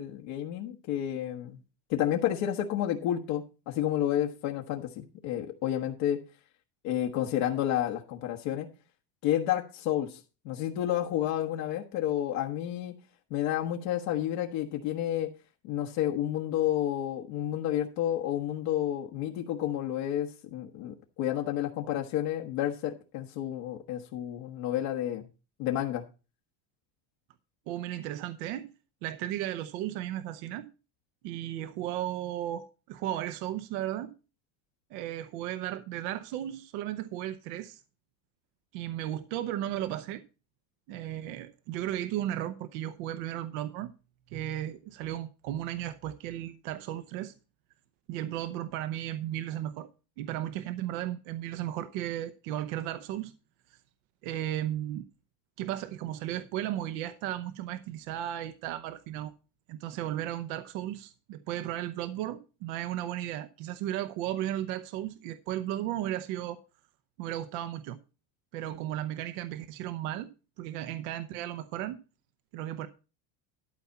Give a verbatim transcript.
gaming que, que también pareciera ser como de culto, así como lo es Final Fantasy. Eh, obviamente, eh, considerando la- las comparaciones, que es Dark Souls. No sé si tú lo has jugado alguna vez, pero a mí me da mucha esa vibra que, que tiene, no sé, un mundo, un mundo abierto o un mundo mítico como lo es, mm, mm, cuidando también las comparaciones, Berserk en su, en su novela de, de manga. Uh, mira, interesante, ¿eh? La estética de los Souls a mí me fascina. Y he jugado, he jugado varios Souls, la verdad. Eh, jugué Dar- de Dark Souls, solamente jugué el tres y me gustó, pero no me lo pasé. Eh, yo creo que ahí tuve un error porque yo jugué primero el Bloodborne, que salió un- como un año después que el Dark Souls tres. Y el Bloodborne para mí es mil veces mejor. Y para mucha gente, en verdad, es mil veces mejor que, que cualquier Dark Souls. Eh, ¿Qué pasa? Que como salió después, la movilidad estaba mucho más estilizada y estaba más refinado. Entonces, volver a un Dark Souls después de probar el Bloodborne no es una buena idea. Quizás si hubiera jugado primero el Dark Souls y después el Bloodborne hubiera sido, me hubiera gustado mucho. Pero como las mecánicas envejecieron mal, porque ca- en cada entrega lo mejoran, creo que por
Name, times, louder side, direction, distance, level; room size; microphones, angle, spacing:
voice 1, 0.0-1.6 1.9-6.2 6.8-8.7 9.2-12.9 13.3-15.3 15.6-25.3 25.6-26.0, left 11 dB, 75° left, 1.4 m, -30 dB
voice 2, 27.7-28.7 29.0-30.7 31.2-34.1 34.9-37.8 38.7-40.2 40.9-43.9 44.3-47.3 48.1-49.9 50.2-53.3 53.7-53.8 54.2-55.1 55.6-59.3 59.7-66.6 67.2-68.0 68.5-70.3 70.6-72.0 72.5-72.9, right 12 dB, 75° right, 1.0 m, -35 dB
12.5 x 4.3 x 7.1 m
supercardioid pair, 120°, 49 cm